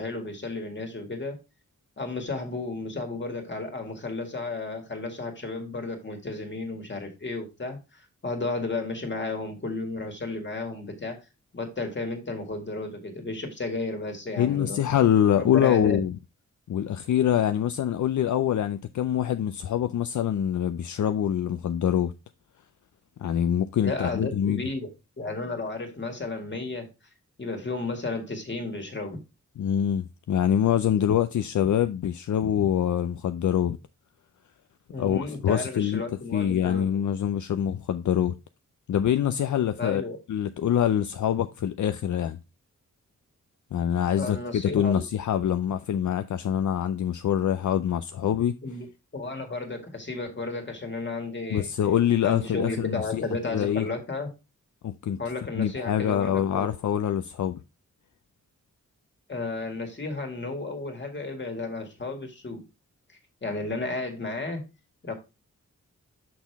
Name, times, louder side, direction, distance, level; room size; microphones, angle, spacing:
voice 1, 0.0-1.4 2.0-11.2 11.5-14.8 15.4-16.0 23.8-24.9 25.2-26.9 27.4-29.2 34.9-36.9 39.8-40.2 44.1-45.0 48.6-48.9 49.1-51.7 52.2-54.3 55.2-56.7 59.3-62.6 63.1-64.6 65.0-65.1, left 3 dB, 35° left, 2.0 m, -33 dB
voice 2, 14.4-16.2 16.7-22.1 23.2-24.6 29.6-33.8 35.0-36.0 36.3-38.3 38.9-40.0 40.3-42.4 43.7-48.6 51.5-53.2 53.5-53.9 54.8-55.2 55.5-57.6, left 9 dB, 70° left, 0.5 m, -25 dB
6.4 x 6.0 x 3.4 m
wide cardioid pair, 120°, 31 cm